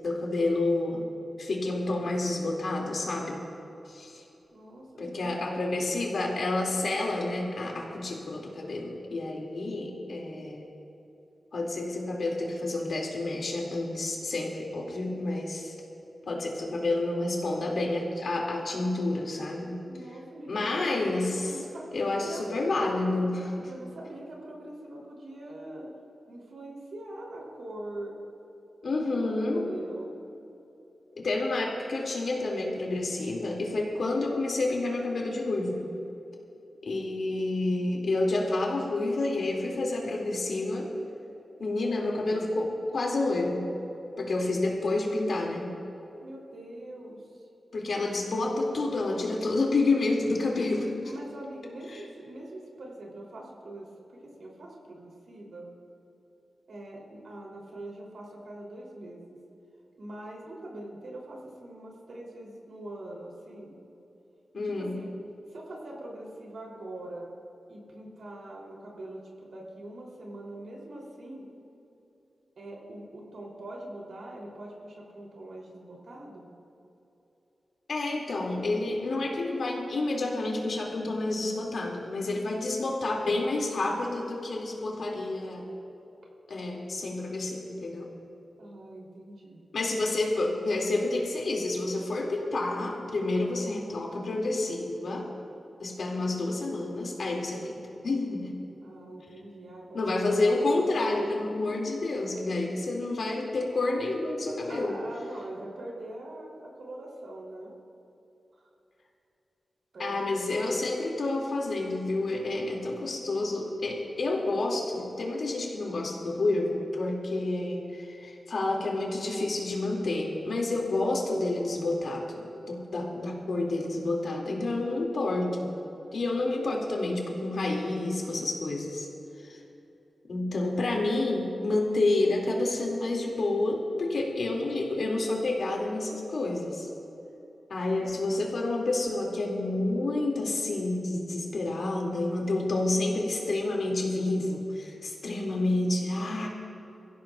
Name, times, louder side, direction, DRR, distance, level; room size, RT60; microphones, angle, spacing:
voice 1, 0.0-1.0 1.4-3.4 3.9-4.2 5.0-10.7 11.5-15.7 16.3-19.8 20.5-21.6 21.9-23.7 28.8-29.6 31.1-35.9 36.8-40.9 41.6-43.6 44.2-45.7 47.7-51.1 51.9-52.0 64.5-65.0 77.9-85.7 86.5-88.1 89.7-95.3 95.8-98.5 99.9-104.9 110.0-125.7 126.1-129.1 129.4-129.6 130.3-136.9 137.7-146.5, left 2 dB, 70° left, -1 dB, 2.7 m, -29 dB
voice 2, 4.5-5.4 19.8-22.5 23.7-25.9 26.3-28.2 29.1-30.1 46.2-47.5 51.0-55.7 56.7-59.4 60.0-63.8 64.5-65.1 65.5-67.3 67.7-71.5 72.6-76.5 88.6-89.6 90.0-90.2 98.8-100.3 104.7-107.7 108.6-108.7 109.9-110.4, right 1 dB, 80° right, -3 dB, 3.5 m, -43 dB
24.5 x 15.5 x 2.5 m, 2.9 s
wide cardioid pair, 110°, 0 cm